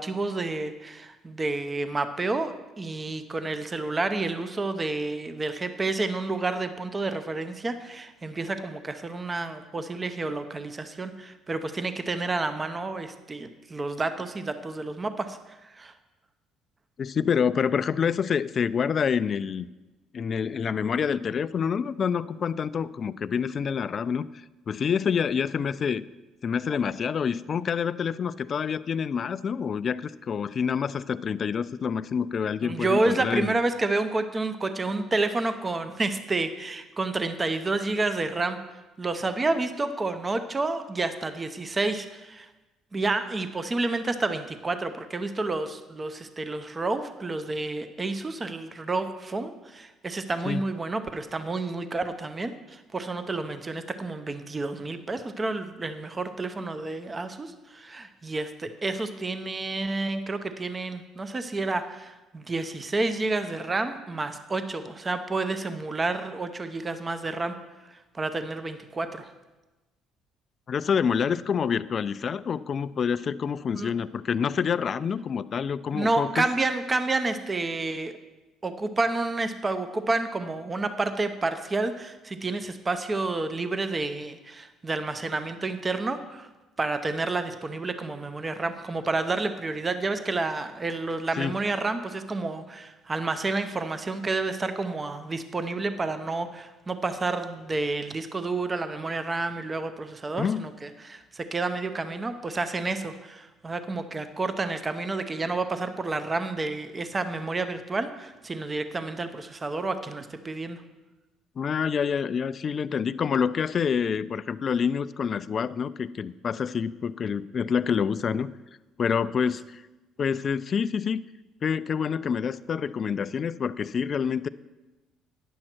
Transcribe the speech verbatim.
archivos de, de mapeo, y con el celular y el uso de, del G P S en un lugar de punto de referencia empieza como que a hacer una posible geolocalización, pero pues tiene que tener a la mano este, los datos y datos de los mapas. Sí, sí, pero, pero por ejemplo, eso se, se guarda en el, en el, en la memoria del teléfono, ¿no? No, no, no ocupan tanto como que viene siendo en la RAM, ¿no? Pues sí, eso ya, ya se me hace, se me hace demasiado. Y supongo que ha de haber teléfonos que todavía tienen más, ¿no? O ya crees que, o sí, nada más hasta treinta y dos es lo máximo que alguien puede Yo es la encontrar en- primera vez que veo un coche, un coche, un teléfono con este, con treinta y dos gigas de RAM. Los había visto con ocho y hasta dieciséis. Ya, y posiblemente hasta veinticuatro, porque he visto los, los, este, los Rogue, los de Asus, el Rogue Phone. Ese está muy, muy Sí. bueno, pero está muy, muy caro también. Por eso no te lo mencioné, está como en veintidós mil pesos, creo, el, el mejor teléfono de Asus. Y este, esos tienen, creo que tienen, no sé si era dieciséis gigas de RAM más ocho, o sea, puedes emular ocho gigas más de RAM para tener veinticuatro. Pero eso de emular es como virtualizar o cómo podría ser, cómo funciona, porque no sería RAM, ¿no? Como tal, o cómo, No, cómo- qué es. cambian, cambian, este, ocupan un espa- ocupan como una parte parcial si tienes espacio libre de, de almacenamiento interno para tenerla disponible como memoria RAM, como para darle prioridad. Ya ves que la, el- la Sí. memoria RAM pues es como almacena información que debe estar como disponible para no, no pasar del disco duro a la memoria RAM y luego al procesador, Ujú. sino que se queda a medio camino, pues hacen eso. O sea, como que acortan el camino de que ya no va a pasar por la RAM de esa memoria virtual, sino directamente al procesador o a quien lo esté pidiendo. Ah, ya, ya, ya, sí lo entendí. Como lo que hace, por ejemplo, Linux con las W A P, ¿no? Que, que pasa así porque el- es la que lo usa, ¿no? Pero pues, pues eh, sí, sí, sí. Qué, qué bueno que me das estas recomendaciones porque sí, realmente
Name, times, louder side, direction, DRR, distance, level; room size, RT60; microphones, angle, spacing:
voice 1, 0.0-15.4 15.6-15.9 32.6-38.6 39.0-42.5 42.9-67.5 67.9-69.3 73.7-73.9 75.9-78.1 78.6-86.5 86.8-110.8, right 3 dB, 25° right, 9 dB, 0.7 m, -30 dB
voice 2, 17.0-19.7 20.1-26.0 26.4-33.5 50.4-50.6 70.7-76.4 91.4-91.5 100.4-100.7 111.6-118.5 119.0-119.8 120.2-121.2 121.6-124.5, left 7 dB, 45° left, 16 dB, 0.3 m, -27 dB
9.9 x 7.5 x 4.4 m, 1.1 s
supercardioid pair, 80°, 0 cm